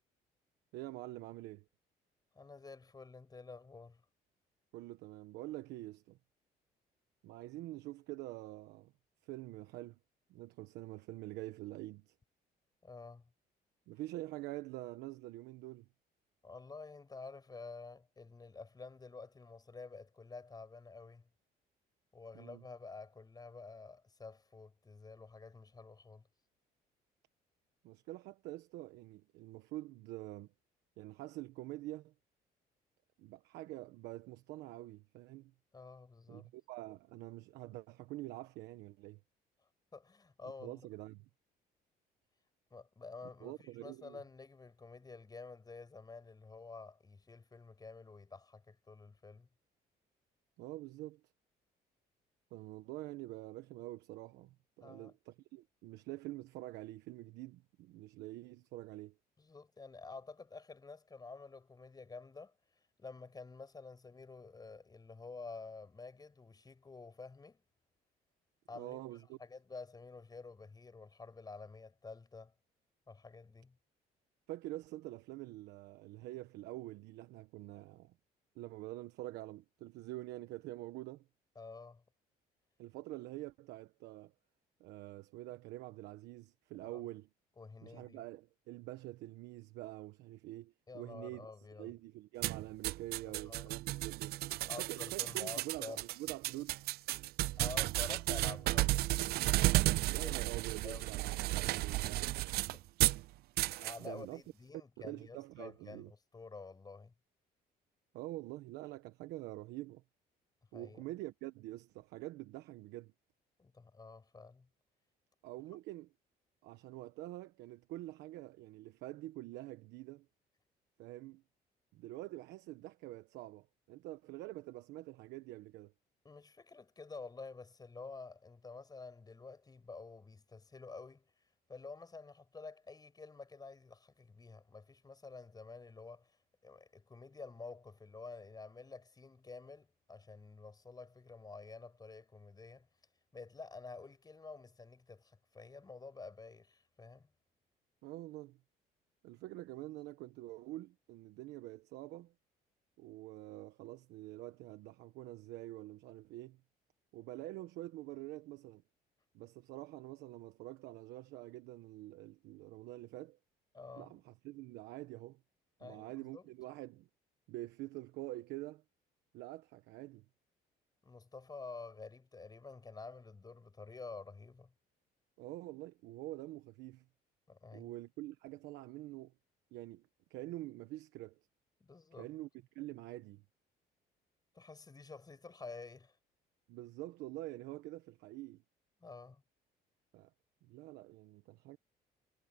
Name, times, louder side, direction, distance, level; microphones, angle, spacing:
voice 1, 0.7-1.7 4.7-6.2 7.2-8.9 9.2-10.0 10.3-12.2 13.9-15.9 22.3-22.6 27.8-30.5 31.0-32.1 33.2-35.5 36.3-39.2 40.6-41.3 43.4-44.2 50.6-51.2 52.5-59.2 68.7-69.4 74.5-78.1 78.5-81.3 82.8-84.3 84.8-87.3 87.8-91.5 91.8-94.4 94.8-96.8 100.1-102.2 104.0-104.4 105.0-106.1 108.1-110.0 110.7-113.1 115.4-116.1 116.6-120.3 121.0-121.4 121.9-125.9 148.0-148.6 149.2-152.3 153.0-156.6 157.1-158.8 159.3-163.4 164.0-165.4 165.8-167.1 167.5-168.8 169.3-170.2 175.4-177.1 177.7-179.3 179.7-181.4 182.2-182.5 182.7-183.4 186.7-188.6 190.1-190.3 190.6-191.8, right 17 dB, 90° right, 1.1 m, -46 dB
voice 2, 2.3-4.0 12.8-13.3 16.4-21.3 22.1-26.3 35.7-36.5 39.9-40.8 42.7-49.5 54.8-55.1 59.4-62.5 63.0-67.6 68.7-72.5 73.1-73.8 81.5-82.0 86.8-87.0 87.6-88.2 90.9-91.9 93.2-93.7 94.6-96.0 97.6-99.4 100.1-100.5 100.8-101.1 102.7-102.8 103.8-107.1 110.7-111.0 113.6-114.7 126.2-142.9 143.3-147.3 163.7-164.1 165.8-166.4 171.0-174.7 177.5-177.9 181.8-182.3 184.5-186.2 189.0-189.4, left 4 dB, 25° left, 6.3 m, -50 dB
sound 1, 92.4-103.2 103.6-104.0, right 18 dB, 70° right, 0.4 m, -33 dB
cardioid pair, 110°, 17 cm